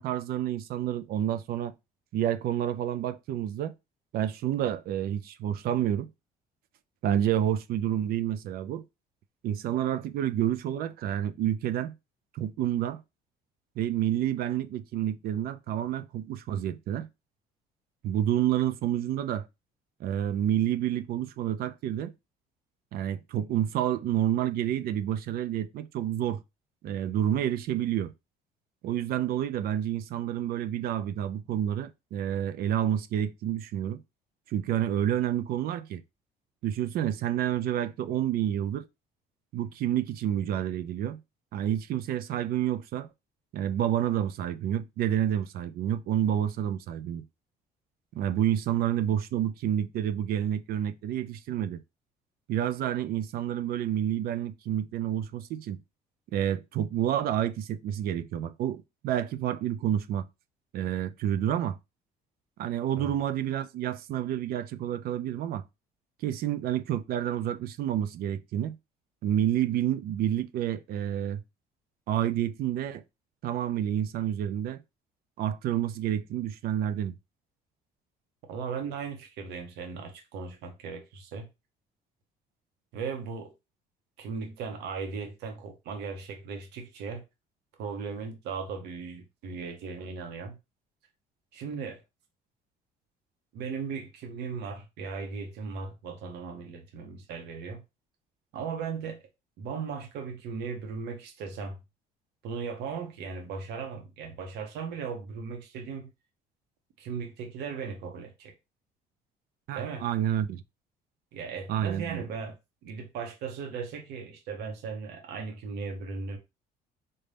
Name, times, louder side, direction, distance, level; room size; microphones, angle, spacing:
voice 1, 0.0-1.7 2.1-3.7 4.1-6.1 7.0-8.8 9.4-11.9 12.3-13.0 13.8-17.1 18.0-19.5 20.0-22.1 22.9-26.4 26.8-28.1 28.8-34.0 34.5-36.0 36.6-38.9 39.5-41.2 41.5-43.1 43.5-47.2 48.1-51.8 52.5-55.8 56.3-60.3 60.7-61.8 62.6-65.6 66.2-68.8 69.2-71.4 72.1-73.0 73.4-74.8 75.4-77.1 109.7-110.6 111.7-112.2, right 11 dB, 65° right, 0.4 m, -29 dB
voice 2, 78.5-81.5 82.9-83.5 84.2-87.2 87.8-90.6 91.5-92.0 93.5-97.8 98.5-99.2 99.6-101.8 102.4-106.1 107.0-108.5 109.7-110.1 111.3-112.6 112.8-116.4, right 5 dB, 80° right, 0.8 m, -37 dB
4.0 x 2.2 x 3.3 m
cardioid pair, 110°, 17 cm